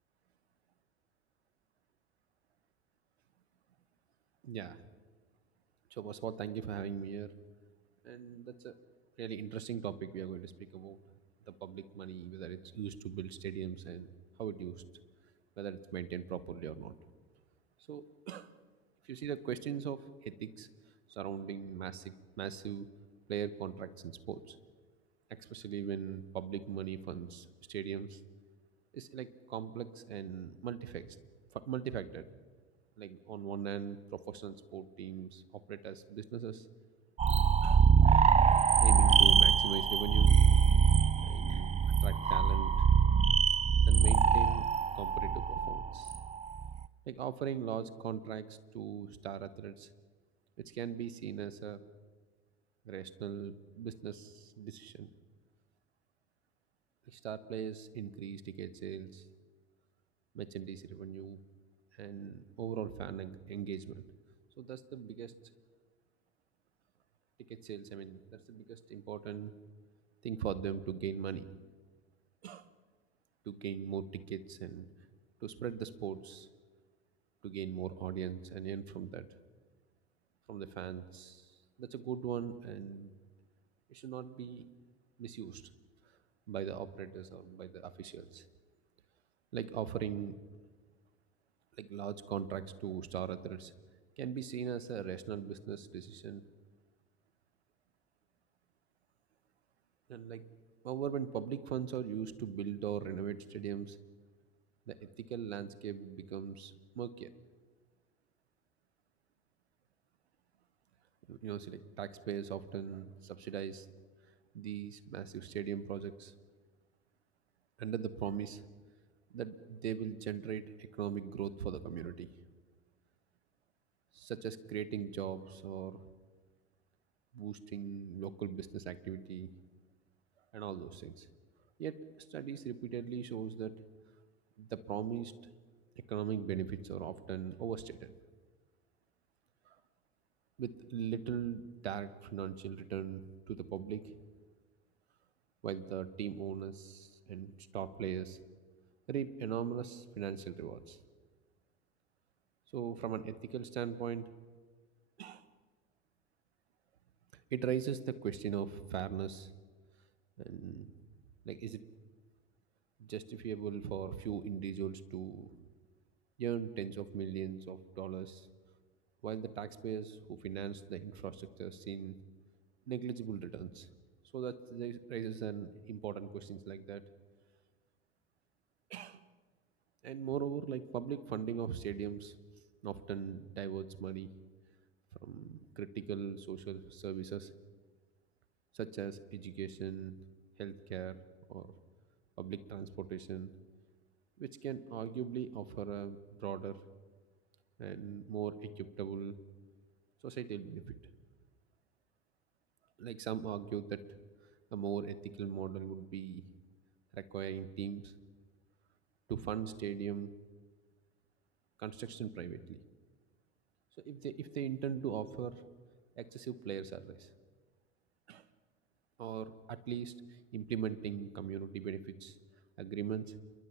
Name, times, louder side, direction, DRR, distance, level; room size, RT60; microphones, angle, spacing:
voice 1, 4.4-4.8 5.9-7.3 8.0-8.8 9.2-11.0 11.5-14.1 14.4-14.8 15.6-16.9 17.9-18.5 19.0-20.7 21.1-22.9 23.3-24.6 25.3-28.2 28.9-31.2 31.5-32.2 33.0-35.4 35.7-36.7 37.6-37.8 38.8-40.3 41.2-41.7 42.0-42.7 43.9-44.7 44.9-46.1 47.1-49.9 50.6-51.8 52.8-55.1 57.1-59.3 60.3-61.4 62.0-64.0 64.6-65.4 67.5-69.5 70.2-71.5 72.4-72.7 73.5-74.9 75.4-76.5 77.4-79.3 80.5-81.5 81.8-83.1 83.9-84.6 85.2-85.6 86.5-88.5 89.5-90.3 91.8-93.7 94.2-96.4 100.1-100.5 100.8-104.0 104.9-107.3 111.3-113.9 114.5-116.3 117.8-118.6 119.3-122.3 124.1-126.0 127.3-129.5 130.5-131.3 131.8-133.8 134.6-135.3 136.0-138.1 139.7-139.8 140.6-144.2 145.6-148.4 149.1-151.0 152.7-154.3 155.2-155.5 157.5-159.5 160.4-160.9 161.4-161.8 163.0-165.5 166.4-168.5 169.2-172.1 172.9-173.9 174.3-177.0 178.9-179.2 180.0-182.4 182.8-184.3 185.2-187.5 188.7-190.1 190.6-191.2 191.5-191.7 192.4-193.5 194.4-196.8 197.8-199.4 200.2-200.8 203.0-204.0 204.7-206.4 207.1-208.1 209.3-210.3 211.8-212.8 214.0-215.6 216.2-217.3 218.3-218.4 219.2-220.1 220.5-222.4 222.8-223.4, right 9 dB, 85° right, 16 dB, 1.1 m, -40 dB
Ambience Dark Drone, 37.2-46.8, right 6 dB, 20° right, 0.6 m, -25 dB
28.0 x 22.5 x 5.8 m, 1.4 s
hypercardioid pair, 75°, 32 cm